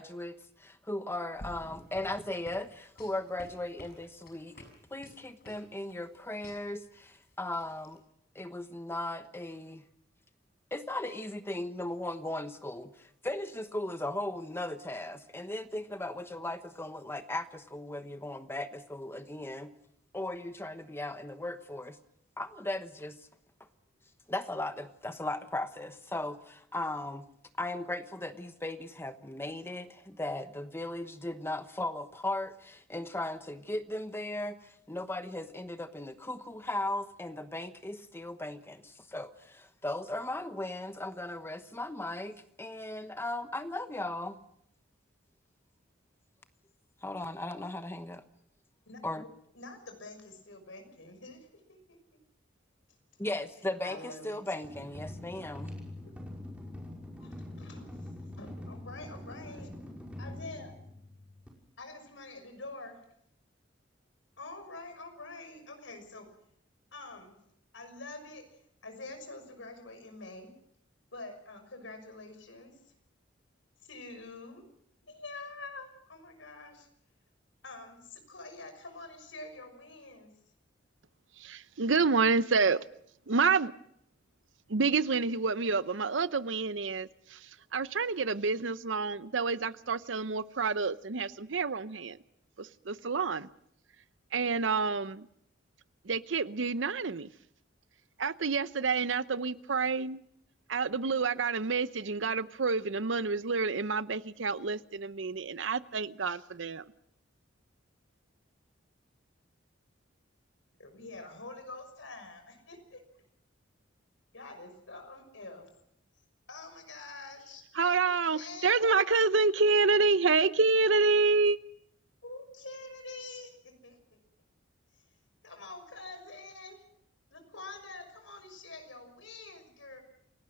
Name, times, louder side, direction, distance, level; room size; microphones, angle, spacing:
voice 1, 0.0-4.6 4.9-8.0 8.3-9.8 10.7-19.7 20.1-22.0 22.4-23.2 24.3-27.3 27.6-44.4 47.0-48.2 49.0-49.2 53.2-55.8, left 1 dB, 15° left, 1.1 m, -37 dB
sound 1, 1.3-8.0, left 1 dB, 55° left, 6.8 m, -51 dB
voice 2, 49.5-52.0 53.8-54.4 57.2-59.8 60.2-60.7 61.8-63.0 64.4-66.3 66.9-67.4 67.7-70.5 71.1-72.8 73.8-74.6 75.0-76.9 77.6-80.3 110.8-113.0 114.3-115.7 116.5-117.6 118.2-119.1 119.4-119.5 122.2-124.0 125.4-126.8 127.3-130.0, left 2 dB, 80° left, 6.2 m, -46 dB
sound 2, 54.6-61.5, left 1 dB, 5° right, 5.5 m, -44 dB
voice 3, 81.4-82.8 83.3-83.7 84.7-87.4 87.7-92.2 92.6-93.5 94.3-95.3 96.1-97.3 98.2-100.2 100.7-106.8 117.8-121.6, right 4 dB, 70° right, 0.8 m, -28 dB
28.5 x 18.5 x 6.4 m
head